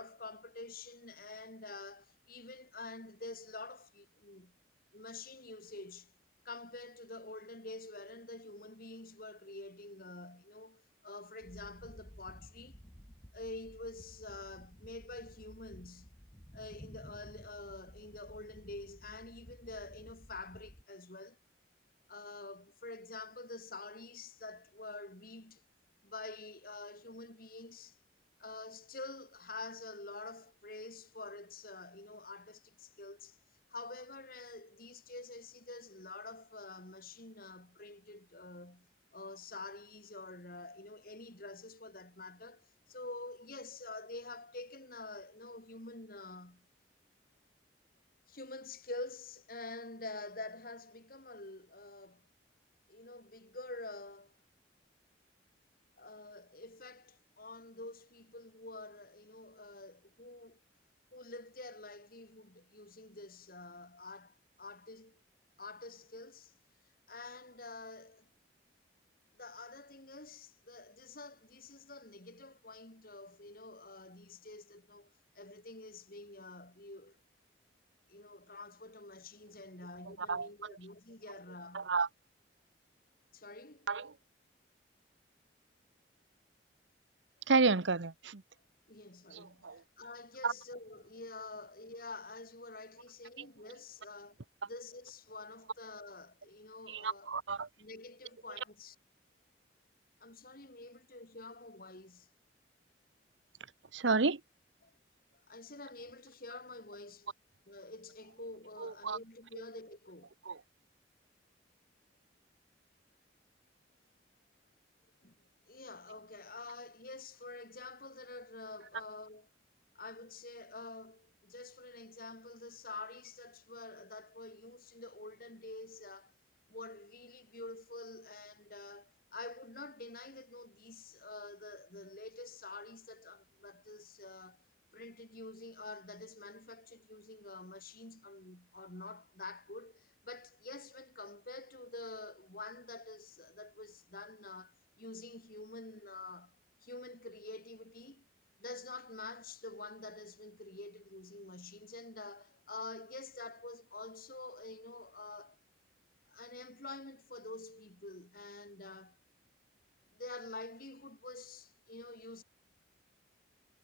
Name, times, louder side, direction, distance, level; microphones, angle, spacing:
voice 1, 0.0-4.5 4.9-6.1 6.4-12.8 13.3-16.1 16.5-21.4 22.1-25.6 26.0-28.0 28.4-33.4 33.7-38.9 39.1-46.7 48.3-52.2 52.9-54.3 56.0-60.6 61.1-65.2 65.6-66.5 67.1-68.3 69.3-77.2 78.1-81.9 83.3-83.9 88.9-94.4 94.6-97.3 97.8-99.0 100.2-102.3 104.8-104.9 105.5-107.3 107.7-110.3 115.2-115.4 115.7-119.5 119.9-126.3 126.7-134.6 134.9-146.6 146.8-148.2 148.6-155.6 156.3-159.2 160.1-162.4, left 2 dB, 50° left, 4.2 m, -48 dB
sound 1, 11.4-20.8, equal, 20° left, 4.8 m, -55 dB
voice 2, 80.3-80.7 81.7-82.1 83.9-84.1 87.5-88.4 89.3-89.8 90.4-90.5 96.9-97.7 103.9-104.4 108.8-109.2 110.5-110.6, right 4 dB, 85° right, 1.1 m, -31 dB
head